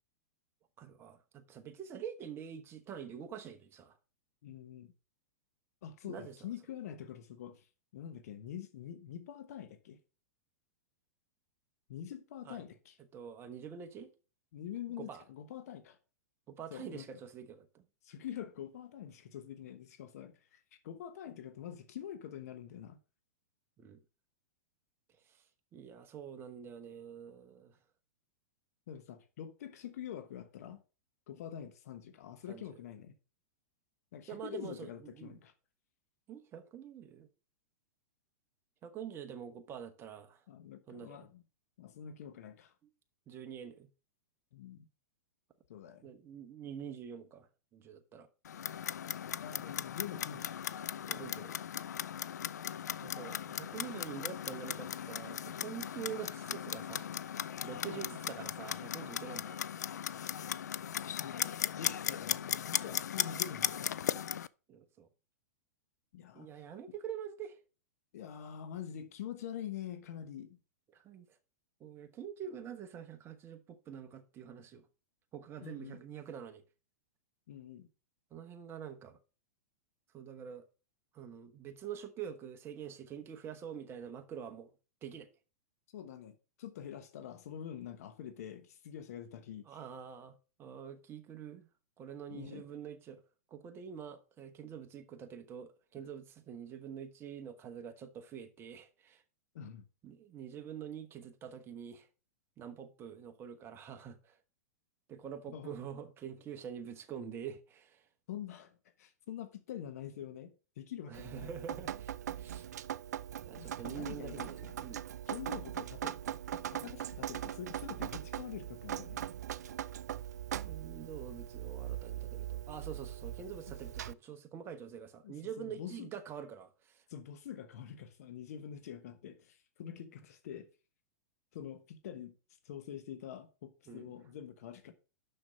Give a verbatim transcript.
わかるわ。だってさ、別にさ、れいてんれいいち単位で動かしないのにさ。うん。あ、そうだ、なぜさ、気に食わないところそこ、なんだっけ、に、に、にパー単位だっけ？ にじゅっパーセント 単位だっけ？えっと、あ、にじゅうぶんのいち？ に 分のいちか、ごパーセント 単位か。ごパーセント単位でしか調整できなかった。食料 ごパーセント 単位でしか調整できないんです。しかもさ、ごパーセント 単位とかってマジでキモいことになるんだよな。うん。いや、そうなんだよね。でもさ、ろっぴゃく職業枠があったら ごパーセント 単位とさんじゅうか。あ、それはキモくないね。なんかいや、まあでも、ひゃくにじゅうとかだったらキモいか。え ?ひゃくにじゅう? ひゃくにじゅうでも ごパーセント だったら、あ、ろっそんなじゃまあ、ん。まあ、そんなキモくないか。じゅうにエヌ。うん。そうだよ。でににじゅうよんか。じゅうだったら。そうひゃくにじゅうにだったんじゃなかったら、昆虫の施設がさ、ろくじゅういつつだからさ、ひゃくにじゅういちなんだよ。うんそう。いやいや、やめてくれ、マジで。いやー、マジで気持ち悪いね、かなり。はい。おい研究がなぜさ、ひゃくはちじゅうポップなのかっていう話を。他が全部ひゃく、にひゃくなのに。うんうん。この辺がなんか、そうだから、あの、別の食欲制限して研究増やそうみたいなマクロはもうできない。そうだね。ちょっと減らしたら、その分なんか溢れて失業者が出たり。あーあー、気狂う。これのにじゅうぶんのいちは、ここで今、えー建造物いっこ建てると、建造物数のにじゅうぶんのいちの数がちょっと増えて、うんににじゅうぶんのに削ったときに何ポップ残るから、で、このポップを研究者にぶち込んで、そんな、そんなぴったりな内政をね、できるわけない。ちょっと人間ができる。建造物を建てる。そういう全てぶち込まれることなんだよね。建造物を新たに建てると。あ、そうそうそう、建造物建てると調整、細かい調整がさ、にじゅうぶんのいちが変わるから。そう、母数が変わるからさ、にじゅうぶんのいちが変わって、その結果として、そのぴったり調整していたポップ数も全部変わるから。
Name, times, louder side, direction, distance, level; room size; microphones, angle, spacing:
voice 1, 0.8-4.0 6.0-6.4 12.4-12.6 13.1-14.1 15.0-15.2 16.5-17.8 23.8-24.0 25.3-25.4 25.7-27.8 32.5-32.7 34.3-35.4 36.3-37.3 38.8-40.4 40.9-41.3 43.3-43.9 46.0-47.5 47.7-48.3 51.1-51.6 53.0-59.7 64.7-65.1 66.3-67.6 70.9-71.3 71.8-74.8 75.3-76.6 78.3-79.2 80.1-80.7 81.1-84.7 85.0-85.3 89.7-91.7 92.0-93.2 93.5-99.2 100.0-102.1 102.6-104.4 105.1-108.1 111.1-112.7 113.4-115.1 120.7-127.0 133.9-134.2, right 8 dB, 25° right, 1.2 m, -46 dB
voice 2, 4.4-4.9 5.8-7.7 7.9-10.0 11.9-13.0 14.5-16.0 16.7-17.0 18.0-23.0 28.9-30.8 31.3-33.1 34.1-35.5 40.5-41.4 41.8-42.7 44.5-44.8 45.7-46.1 49.0-50.6 57.9-58.1 61.2-63.9 66.1-66.5 68.1-70.6 75.6-76.0 77.5-77.9 85.9-89.8 92.3-92.7 99.5-99.9 105.5-105.7 108.3-111.5 113.6-114.8 115.3-116.2 116.5-119.2 125.2-126.1 127.1-130.7 131.5-132.4 132.6-134.9, left 9 dB, 65° left, 1.1 m, -46 dB
Clock, 48.4-64.5, left 9 dB, 85° left, 0.4 m, -37 dB
Drip, 111.1-124.1, right 11 dB, 80° right, 0.4 m, -41 dB
6.6 x 6.2 x 5.2 m
hypercardioid pair, 120°, 9 cm